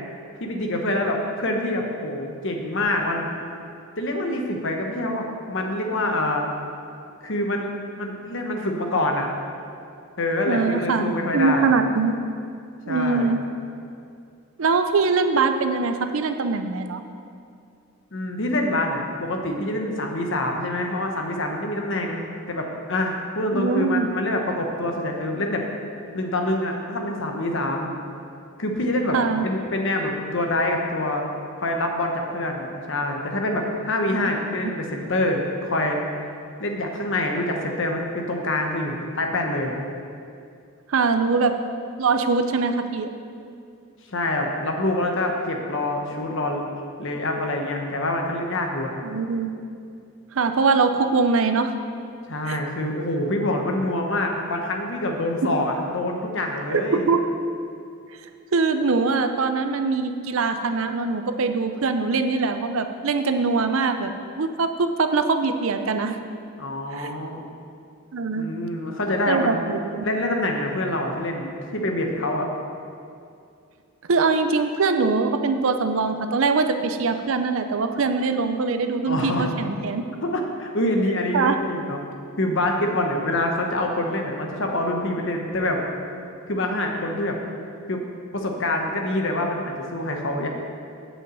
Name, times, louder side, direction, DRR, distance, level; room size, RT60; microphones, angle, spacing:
voice 1, 0.4-3.4 4.0-6.5 7.2-9.3 10.2-11.7 12.9-13.3 18.1-25.6 26.1-27.9 28.6-31.3 31.6-36.0 36.6-39.7 44.1-46.6 47.0-48.9 52.3-57.1 66.6-67.4 68.3-69.5 70.0-72.5 79.0-79.5 80.2-82.0 82.4-85.8 86.5-87.4 87.9-88.0 88.3-90.5, left 1 dB, 60° left, 2 dB, 1.1 m, -26 dB
voice 2, 10.5-12.2 12.9-13.4 14.6-17.0 23.5-24.1 29.1-29.4 34.6-34.7 40.9-41.5 42.0-43.1 49.0-49.5 50.3-51.7 52.5-52.6 55.4-55.6 56.7-57.2 58.5-66.2 66.9-67.1 68.1-68.5 69.3-70.0 74.1-80.0 81.3-81.6, right 4 dB, 70° right, 8 dB, 0.6 m, -22 dB
7.8 x 5.5 x 7.7 m, 2.4 s
head